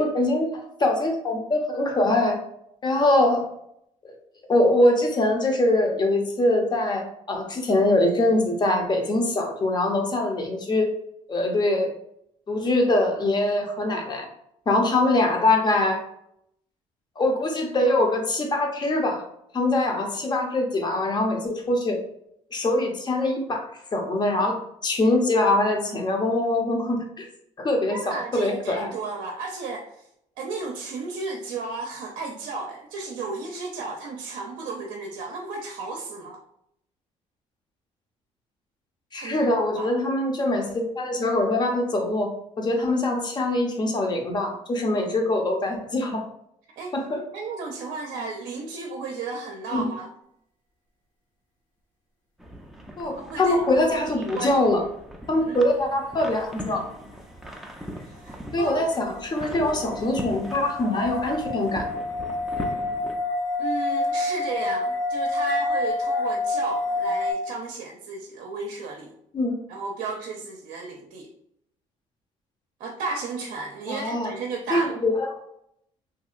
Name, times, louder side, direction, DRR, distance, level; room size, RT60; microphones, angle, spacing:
voice 1, 0.0-2.4 2.8-3.5 4.0-4.1 4.5-10.9 11.3-11.9 12.5-14.3 14.7-16.0 17.2-19.2 19.5-22.0 22.5-24.6 24.8-27.3 27.6-28.9 39.1-42.3 42.6-46.2 46.9-47.2 49.7-49.9 53.0-54.8 55.3-56.9 58.5-61.9 69.3-69.6 73.9-74.3 74.7-75.3, left 2 dB, 30° left, 2 dB, 0.7 m, -23 dB
voice 2, 27.9-30.1 30.4-36.4 39.1-39.9 46.8-50.1 53.0-53.6 53.9-54.9 55.5-55.6 58.0-58.9 59.5-59.7 63.6-69.1 69.7-71.3 72.8-75.0, right 3 dB, 70° right, 1 dB, 0.5 m, -34 dB
sound 1, 52.4-63.2, equal, ahead, 0.4 m, -40 dB
sound 2, 58.9-67.3, left 2 dB, 70° left, 0.9 m, -28 dB
2.8 x 2.7 x 2.4 m, 0.75 s
supercardioid pair, 80°, 14 cm